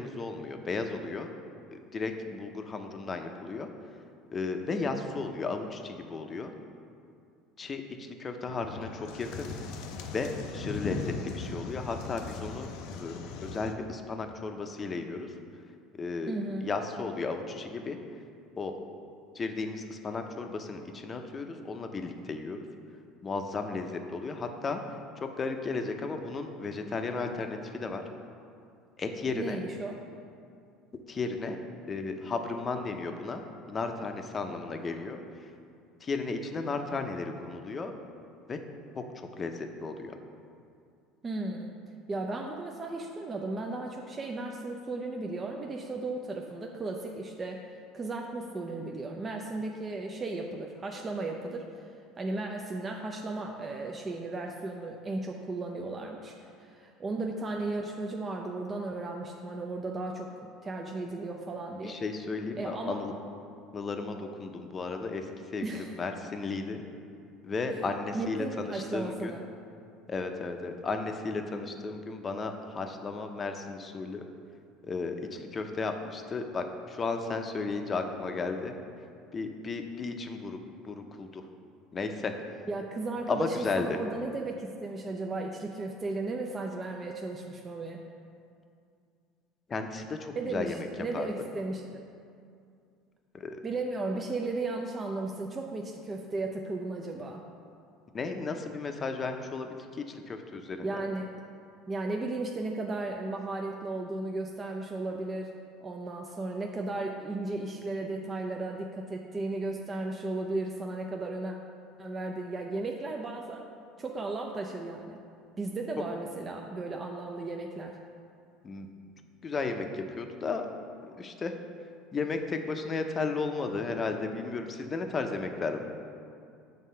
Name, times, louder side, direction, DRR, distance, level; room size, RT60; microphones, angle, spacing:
voice 1, 0.0-1.3 1.7-3.7 4.3-6.5 7.6-9.5 10.1-12.7 13.0-15.3 16.0-16.3 16.6-18.0 18.6-18.7 19.3-22.7 23.2-24.8 25.2-28.0 29.0-29.6 31.1-31.6 31.9-35.2 36.0-37.9 38.5-38.6 38.9-40.1 61.8-63.1 63.7-65.3 65.5-66.8 67.4-69.4 70.1-74.2 74.8-78.7 79.3-80.6 80.8-81.4 81.9-82.3 83.3-83.9 89.7-90.9 91.1-91.3 93.3-93.6 98.1-100.9 118.6-118.9 119.4-120.7 121.0-121.5 122.1-125.9, left 4 dB, 30° left, 5 dB, 0.6 m, -34 dB
sound 1, 8.5-13.7, left 4 dB, 70° left, 0.5 m, -39 dB
voice 2, 16.3-16.7 29.3-29.9 41.2-41.7 42.1-47.6 47.9-51.7 52.2-60.3 60.6-62.0 62.6-63.0 65.6-65.9 67.7-69.5 82.7-88.0 90.3-92.0 93.6-97.5 100.8-101.3 101.9-105.5 105.8-111.6 112.0-113.7 114.0-115.2 115.6-118.0, right 2 dB, 30° right, 1 dB, 0.5 m, -35 dB
7.4 x 3.6 x 5.5 m, 2.4 s
supercardioid pair, 95°, 0 cm